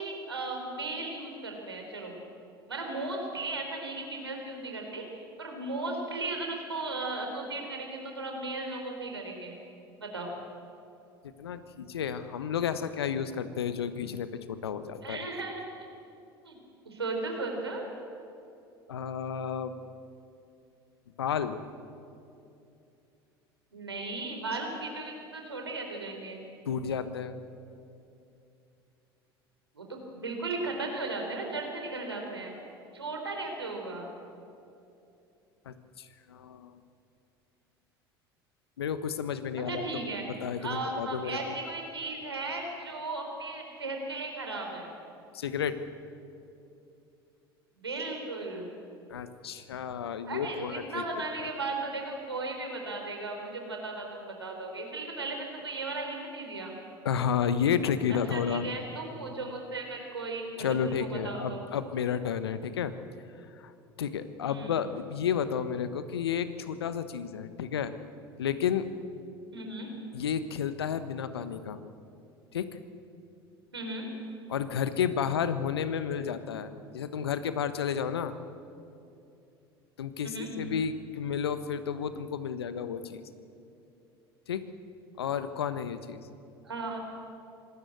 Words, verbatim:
Mail use करते हैं चलो, मतलब मोस्टली ऐसा नहीं है कि फीमेल्स यूज़ नहीं करती, पर मोस्टली अगर उसको अ, एसोसिएट करेंगे तो थोड़ा मेल लोगों से ही करेंगे। बताओ। जितना खींचे, हम लोग ऐसा क्या यूज़ करते हैं जो खींचने पे छोटा हो जाता है? सोचो, सोचो। अ, बाल। नहीं, बाल को खींचोगे तो छोटे कैसे हो जाएँगे? टूट जाते हैं। वो तो बिल्कुल ही खत्म ही हो जाते हैं ना, जड़ से निकल जाते हैं। छोटा कैसे होगा? अच्छा, मेरे को कुछ समझ में नहीं आ अच्छा रहा, ठीक तुम है। बताए तो तुम बता अम, दो मेरे को। ऐसी कोई चीज़ है जो अपनी सेहत के लिए खराब है। सिगरेट। बिल्कुल। अच्छा, ये अरे थोड़ा इतना ट्रिकी बताने के था। बाद तो देखो कोई भी बता देगा, मुझे पता था तुम बता दोगे, इसलिए तो पहले मैंने तुमको ये वाला हिंट नहीं दिया। हाँ, ये ट्रिकी था अच्छा थोड़ा। ठीक है, तुम पूछो मुझसे फिर कोई, अगर चलो तुमको ठीक है, बताओ तो। अब अब मेरा टर्न है, ठीक है। ठीक है, अब हम्म। ये बताओ मेरे को कि ये एक छोटा सा चीज़ है, ठीक है, लेकिन हम्म। ये खिलता है बिना पानी का, ठीक, हम्म। और घर के बाहर होने में मिल जाता है। जैसे तुम घर के बाहर चले जाओ ना, तुम किसी से भी हम्म। मिलो फिर तो वो तुमको मिल जाएगा वो चीज़, ठीक। और कौन है ये चीज़?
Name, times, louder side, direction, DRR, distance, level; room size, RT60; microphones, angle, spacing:
voice 1, 0.0-2.1 2.7-5.0 5.4-9.5 10.0-10.3 15.0-15.6 16.4-16.6 16.9-17.8 23.7-26.4 29.8-32.5 32.9-34.1 39.7-40.3 40.6-44.9 47.8-48.7 50.2-56.7 58.3-61.6 64.5-64.7 69.5-69.9 73.7-74.1 80.2-80.5 86.6-87.0, right 2 dB, 90° right, 2 dB, 4.2 m, -36 dB
voice 2, 11.2-15.3 18.9-19.9 21.2-21.6 26.6-27.4 35.6-36.8 38.8-39.8 40.3-41.5 45.3-45.8 49.1-51.0 51.4-51.5 57.0-58.7 60.6-62.9 63.6-63.7 64.0-67.9 68.4-68.9 70.1-71.9 72.5-72.7 74.5-78.3 80.0-83.2 84.5-84.6 85.2-86.2, left 8 dB, 80° left, 12 dB, 1.2 m, -31 dB
25.5 x 19.5 x 8.0 m, 2.7 s
figure-of-eight pair, 70°, 13 cm